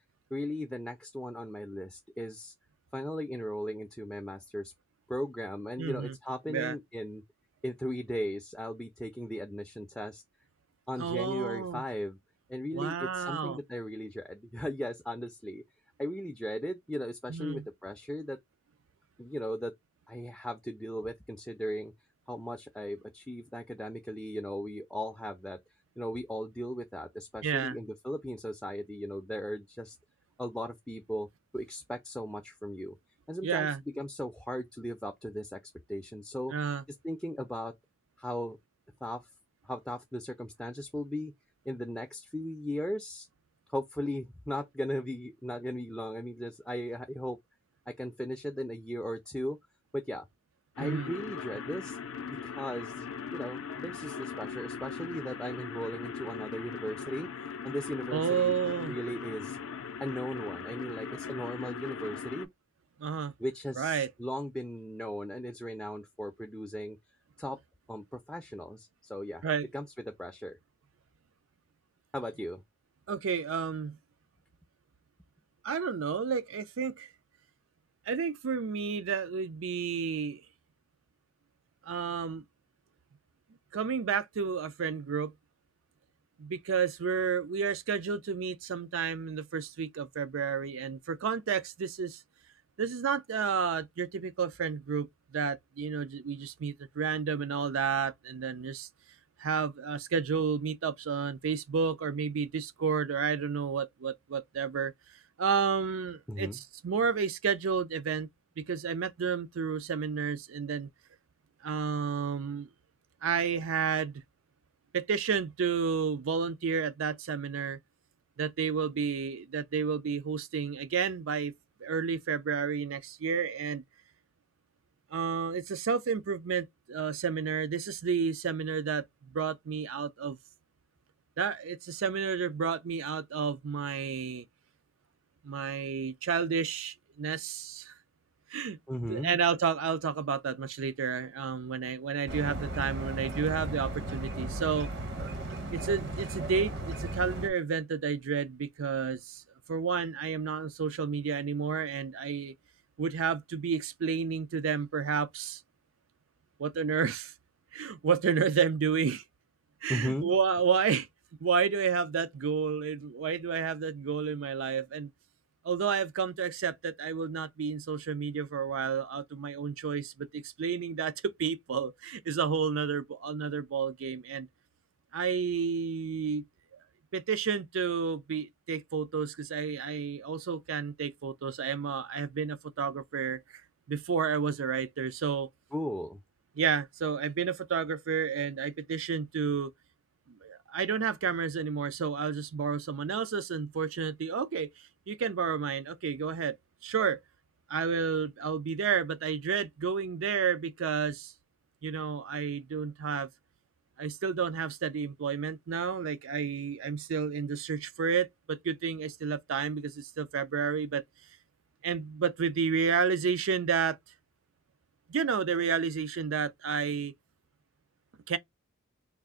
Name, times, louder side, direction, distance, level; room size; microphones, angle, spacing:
voice 1, 0.3-2.5 2.9-4.7 5.1-7.2 7.6-10.2 10.9-12.2 12.5-15.6 16.0-18.4 19.2-19.7 20.1-21.9 22.3-25.6 26.0-30.0 30.4-31.3 31.5-33.0 33.3-33.7 33.9-35.6 35.9-36.5 36.9-37.7 38.2-38.6 39.0-39.3 39.6-41.3 41.7-43.3 43.7-47.4 47.9-49.6 49.9-50.3 50.8-52.0 52.4-57.3 57.6-58.6 58.9-59.6 60.0-62.5 63.4-67.0 67.4-67.6 67.9-69.4 69.7-69.9 70.2-70.6 72.1-72.6 106.3-106.6 138.9-139.4 159.9-160.3 185.7-186.2, equal, ahead, 0.3 m, -37 dB
voice 2, 5.8-6.1 6.5-6.8 11.0-11.8 12.7-13.6 17.3-17.7 27.4-27.8 33.4-33.8 36.5-36.8 50.8-51.1 58.1-58.9 63.0-63.3 63.8-64.1 69.4-69.7 73.1-74.0 75.6-77.1 78.1-80.4 81.9-82.4 83.7-85.3 86.4-92.2 92.8-98.9 99.4-104.9 105.4-108.3 108.6-110.9 111.6-112.7 113.2-114.2 114.9-117.8 118.4-121.5 121.8-123.8 125.1-129.0 129.3-130.4 131.4-134.5 135.4-137.9 138.5-138.8 139.1-144.9 145.7-149.4 149.7-152.5 153.0-155.6 156.6-157.3 157.7-159.2 159.8-161.1 161.4-165.1 165.6-174.5 175.1-176.4 177.1-183.4 183.9-185.5 186.6-189.7 190.3-194.7 195.1-196.6 196.8-197.2 197.7-201.3 201.8-203.3 204.0-211.0 211.8-214.0 215.1-217.1 218.3-218.4, right 6 dB, 75° right, 0.4 m, -31 dB
sound 1, 50.8-62.5, left 6 dB, 80° left, 0.5 m, -40 dB
sound 2, 142.3-147.5, right 1 dB, 50° right, 0.8 m, -36 dB
3.4 x 2.5 x 3.6 m
head